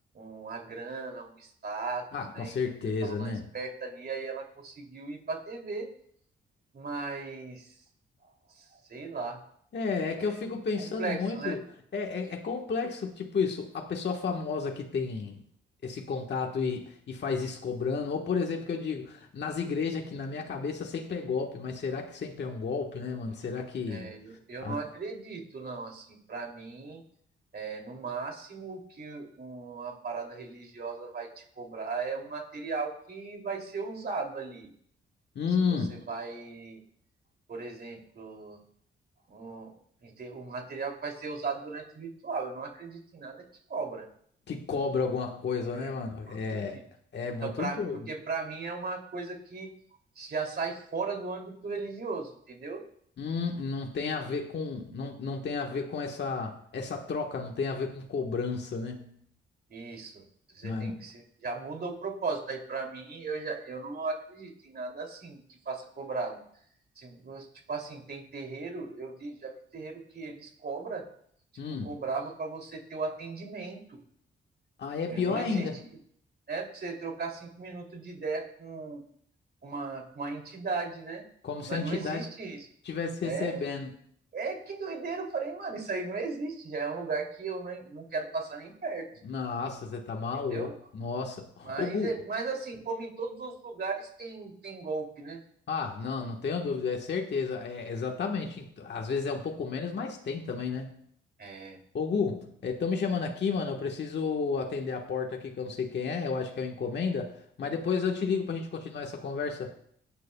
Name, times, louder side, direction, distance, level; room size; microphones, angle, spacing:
voice 1, 0.1-2.1 2.3-2.6 3.0-5.9 6.7-7.7 8.2-9.4 10.2-10.3 10.8-11.6 23.9-27.0 27.5-34.7 35.7-36.8 37.5-38.6 39.3-39.7 40.0-43.4 43.7-44.1 45.7-45.9 46.2-46.8 47.4-49.7 50.2-52.8 59.7-60.2 60.5-66.4 67.0-71.1 71.8-74.0 75.1-75.7 76.5-79.0 79.6-81.2 81.7-82.7 83.2-83.6 84.3-89.1 90.3-90.7 91.6-95.4 101.4-101.8, right 4 dB, 50° right, 2.9 m, -37 dB
voice 2, 2.1-3.5 9.7-11.6 11.9-15.4 15.8-24.1 24.6-24.8 35.3-36.0 44.5-46.8 47.1-48.0 53.2-59.1 60.6-61.0 71.6-71.9 74.8-75.8 81.4-82.3 82.8-83.9 89.2-90.7 90.9-92.1 95.7-101.0 101.9-109.7, left 5 dB, 55° left, 1.4 m, -32 dB
17.0 x 9.5 x 2.3 m
cardioid pair, 70°, 21 cm